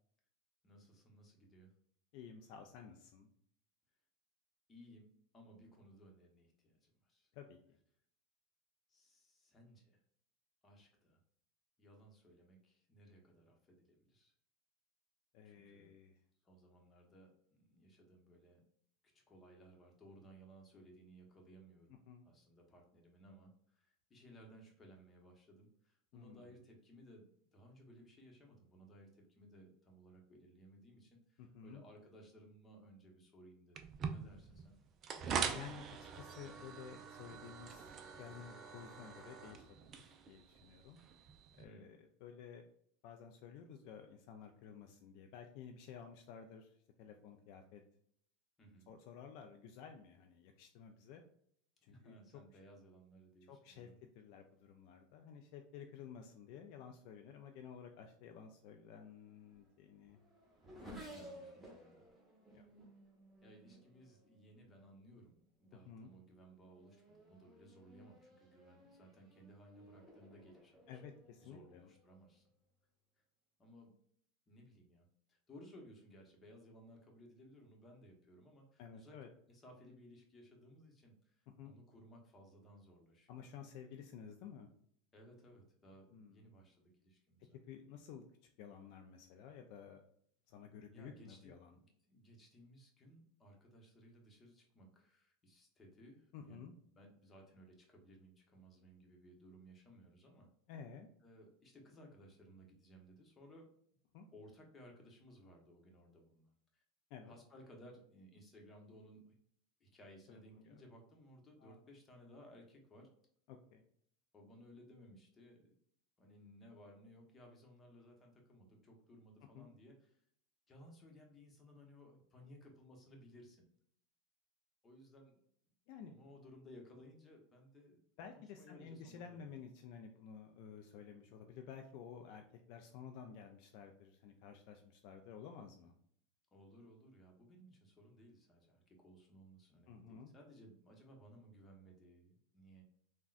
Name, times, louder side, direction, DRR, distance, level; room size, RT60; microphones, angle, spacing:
voice 1, 0.6-1.7 4.7-5.1 5.3-7.3 8.9-10.0 10.6-11.2 11.8-14.3 15.4-15.9 16.4-18.6 19.1-21.9 22.2-33.8 34.1-34.7 41.6-41.9 48.6-48.9 51.9-54.0 61.0-62.2 63.4-71.0 71.4-72.5 73.6-73.9 74.5-79.2 79.5-83.4 85.1-87.6 90.9-100.5 101.2-103.7 104.3-106.8 107.2-109.3 109.8-113.1 114.3-115.7 116.2-120.2 120.7-123.6 124.8-125.4 126.1-128.0 128.3-129.4 136.5-142.8, equal, 25° left, 1 dB, 0.9 m, -60 dB
voice 2, 2.1-3.3 7.3-7.8 15.3-16.2 21.9-22.2 26.1-26.5 31.4-31.8 35.5-39.7 39.9-41.0 41.5-42.6 43.0-47.8 48.9-51.2 51.8-52.2 53.5-53.9 54.1-60.2 60.8-61.6 62.5-62.7 65.9-66.1 70.9-71.9 78.8-79.3 81.5-81.7 83.3-84.7 86.1-86.5 87.5-88.2 88.6-90.0 90.5-91.8 96.3-96.7 100.7-101.1 104.1-104.3 107.1-107.3 110.3-110.8 111.6-111.8 113.5-113.9 119.5-119.7 125.9-126.1 128.2-135.9 139.9-140.3, left 7 dB, 60° left, 4 dB, 0.3 m, -53 dB
sound 1, 33.7-41.6, right 6 dB, 35° right, 0.4 m, -44 dB
Race car auto racing / Accelerating revving vroom, 59.0-64.8 65.7-66.0 66.5-72.4, right 1 dB, 10° right, 1.0 m, -58 dB
3.6 x 2.2 x 2.4 m, 0.65 s
hypercardioid pair, 110°, 0 cm